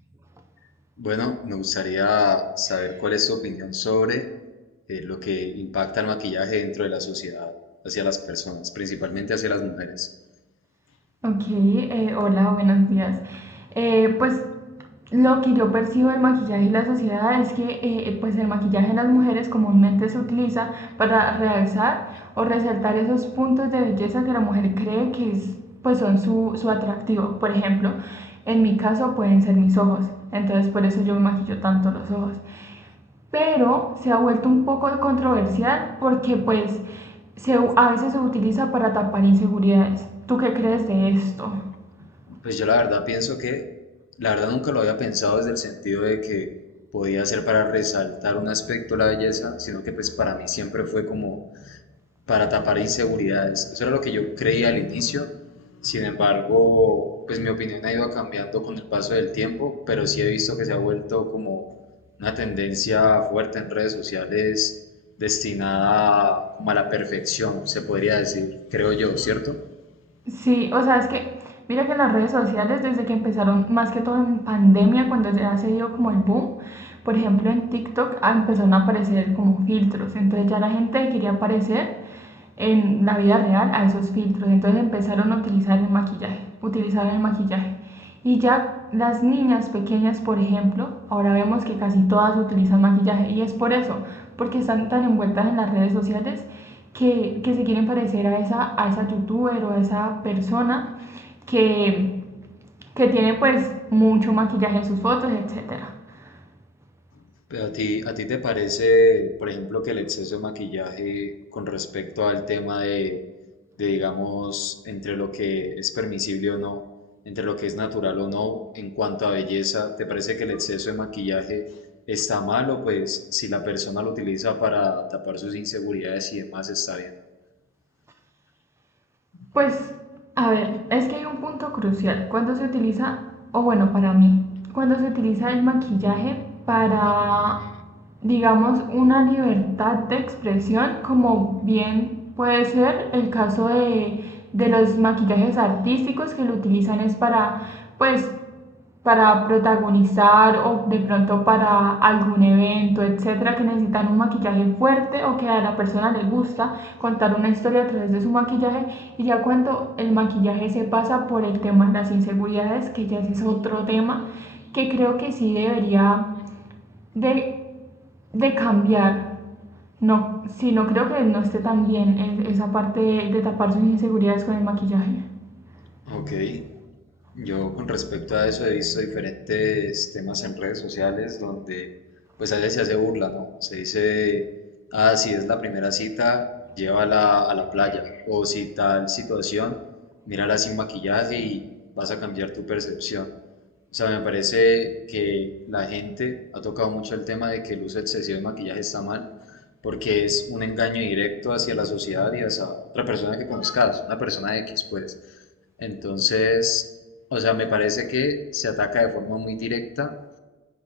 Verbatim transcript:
Bueno, me gustaría saber cuál es tu opinión sobre eh, lo que impacta el maquillaje dentro de la sociedad, hacia las personas, principalmente hacia las mujeres. Ok, eh, hola, buenos días. Eh, pues lo que yo percibo del maquillaje y la sociedad es que eh, pues el maquillaje en las mujeres comúnmente se utiliza para realzar o resaltar esos puntos de belleza que la mujer cree que es, pues son su, su atractivo. Por ejemplo, en mi caso pueden ser mis ojos, entonces por eso yo me maquillo tanto los ojos. Pero se ha vuelto un poco controversial porque pues se, a veces se utiliza para tapar inseguridades. ¿Tú qué crees de esto? Pues yo la verdad pienso que, la verdad nunca lo había pensado desde el sentido de que podía ser para resaltar un aspecto de la belleza, sino que pues para mí siempre fue como para tapar inseguridades. Eso era lo que yo creía al inicio. Sin embargo, pues mi opinión ha ido cambiando con el paso del tiempo, pero sí he visto que se ha vuelto como una tendencia fuerte en redes sociales destinada como a la perfección, se podría decir, creo yo, ¿cierto? Sí, o sea, es que mira que en las redes sociales, desde que empezaron, más que todo en pandemia, cuando ya se dio como el boom, por ejemplo en TikTok ah, empezaron a aparecer como filtros, entonces ya la gente quería aparecer en la vida real a esos filtros, entonces empezaron a utilizar el maquillaje, utilizar el maquillaje. Y ya las niñas pequeñas, por ejemplo, ahora vemos que casi todas utilizan maquillaje y es por eso, porque están tan envueltas en las redes sociales que, que se quieren parecer a esa, a esa youtuber o a esa persona que, que tiene pues mucho maquillaje en sus fotos, etcétera. Pero a ti, ¿a ti te parece, por ejemplo, que el exceso de maquillaje con respecto al tema de, de, digamos, entre lo que es permisible o no, entre lo que es natural o no, en cuanto a belleza, ¿te parece que el exceso de maquillaje está mal o pues si la persona lo utiliza para tapar sus inseguridades y demás está bien? Pues, a ver, es que hay un punto crucial. Cuando se utiliza, o bueno, para mí, cuando se utiliza el maquillaje para, digamos, una libertad de expresión, como bien puede ser el caso de, de los maquillajes artísticos que lo utilizan es para, pues, para protagonizar o de pronto para algún evento, etcétera, que necesitan un maquillaje fuerte o que a la persona le gusta contar una historia a través de su maquillaje y ya cuando el maquillaje se pasa por el tema de las inseguridades, que ya ese es otro tema que creo que sí debería de, de cambiar. No, sí, no creo que no esté tan bien en esa parte de, de tapar sus inseguridades con el maquillaje. Ok, yo con respecto a eso he visto diferentes temas en redes sociales donde pues a veces se hace burla, ¿no? Se dice, ah, si es la primera cita, llévala a la playa, o si tal situación, mírala sin maquillaje y vas a cambiar tu percepción. O sea, me parece que la gente ha tocado mucho el tema de que el uso excesivo de maquillaje está mal, porque es un engaño directo hacia la sociedad y hacia otra persona que conozcas, una persona X, pues. Entonces, o sea, me parece que se ataca de forma muy directa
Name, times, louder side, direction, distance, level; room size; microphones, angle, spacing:
voice 1, 1.0-4.3 4.9-7.5 7.8-10.1 42.3-43.7 44.2-46.5 46.9-51.4 51.7-51.8 52.3-55.3 55.8-61.7 62.2-64.7 65.2-69.6 107.5-113.2 113.8-116.8 117.3-121.6 122.1-127.1 176.1-176.6 177.3-181.9 182.4-184.4 184.9-186.5 186.8-189.7 190.3-191.6 192.0-193.3 193.9-199.2 199.8-205.1 205.8-206.8 207.3-210.1, left 4 dB, 75° left, 0.5 m, -24 dB
voice 2, 11.2-14.5 15.1-25.6 25.8-32.8 33.3-41.7 70.3-102.2 103.0-105.9 129.5-129.9 130.4-133.2 133.5-137.7 138.2-148.4 149.0-166.3 167.1-167.5 168.3-169.3 170.0-175.3, right 1 dB, 15° right, 0.5 m, -20 dB
10.0 x 4.1 x 4.8 m
head